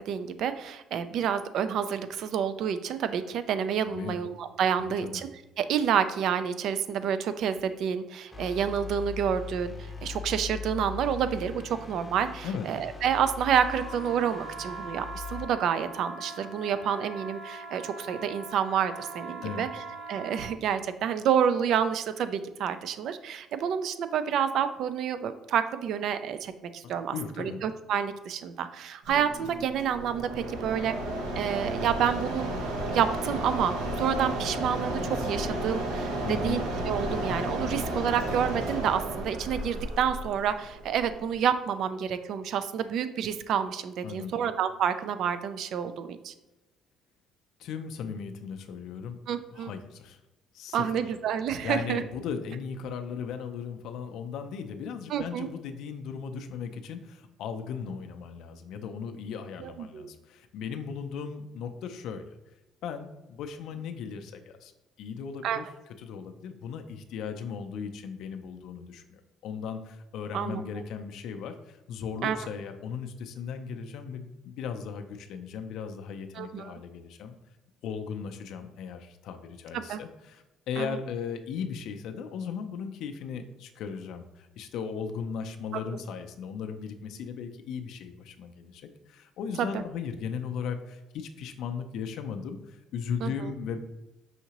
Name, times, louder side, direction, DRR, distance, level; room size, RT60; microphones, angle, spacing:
voice 1, 0.1-5.3 5.6-9.7 10.0-19.7 20.1-30.9 31.4-32.5 32.9-46.3 49.3-49.7 50.7-52.0 55.1-55.5 59.6-60.1 65.4-65.6 70.3-70.6 72.2-72.4 76.4-76.7 79.7-80.0 80.8-80.9 89.6-89.7 93.2-93.5, right 8 dB, 65° right, 11 dB, 0.3 m, -29 dB
voice 2, 3.8-4.2 4.8-5.2 12.4-12.7 19.4-19.7 26.8-27.6 36.2-36.6 44.0-44.5 47.6-49.2 49.5-50.2 50.5-50.9 51.6-62.3 62.8-64.7 65.0-65.7 66.0-77.4 77.8-93.8, left 6 dB, 75° left, 6 dB, 0.4 m, -37 dB
sound 1, 8.3-15.5, left 6 dB, 15° left, 0.6 m, -40 dB
sound 2, 13.4-20.6, right 3 dB, 25° right, 1.1 m, -42 dB
Mechanisms, 29.0-41.4, right 1 dB, 85° right, 0.8 m, -33 dB
5.6 x 2.7 x 2.9 m, 0.99 s
supercardioid pair, 75°, 0 cm